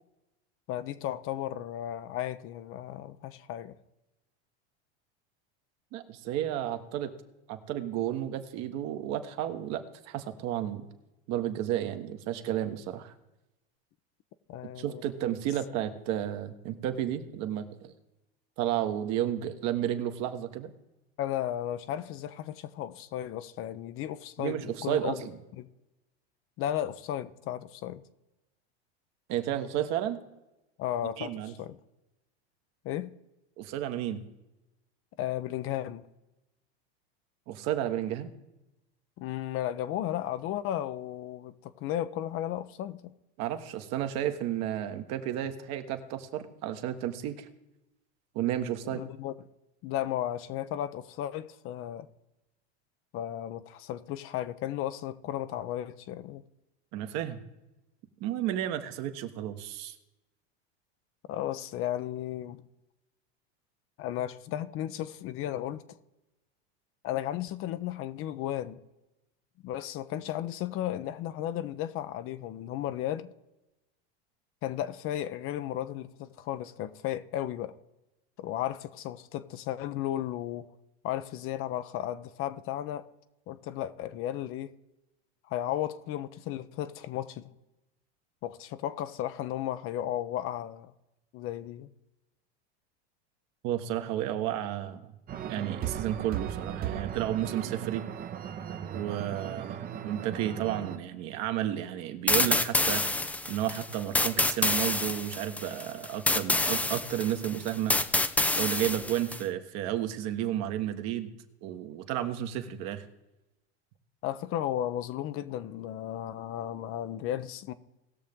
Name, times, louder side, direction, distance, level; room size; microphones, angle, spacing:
voice 1, 0.7-3.8 14.5-15.0 21.2-25.2 25.6-25.7 26.6-28.0 30.8-31.3 31.6-31.8 32.8-33.1 35.2-36.0 39.2-43.1 48.8-49.3 49.8-52.1 53.1-56.4 61.3-62.6 64.0-65.8 67.0-68.8 69.6-73.3 74.6-77.7 78.4-80.7 81.0-83.0 83.5-84.7 85.5-87.5 88.4-90.9 91.3-91.9 114.2-117.7, left 12 dB, 40° left, 0.6 m, -34 dB
voice 2, 5.9-7.1 7.5-10.9 11.3-13.1 14.8-17.9 18.6-20.7 24.4-25.4 29.3-30.2 31.2-31.5 33.6-34.2 37.5-38.3 43.4-47.5 48.3-49.0 56.9-57.4 58.2-59.9 93.6-95.0 95.5-98.0 98.9-103.0 103.5-107.9 108.5-111.3 111.6-113.0, right 11 dB, 55° right, 1.3 m, -32 dB
sound 1, 95.3-101.0, right 9 dB, 30° right, 0.8 m, -37 dB
sound 2, 102.3-109.4, left 2 dB, 5° left, 0.4 m, -27 dB
19.0 x 6.5 x 3.6 m
supercardioid pair, 120°, 33 cm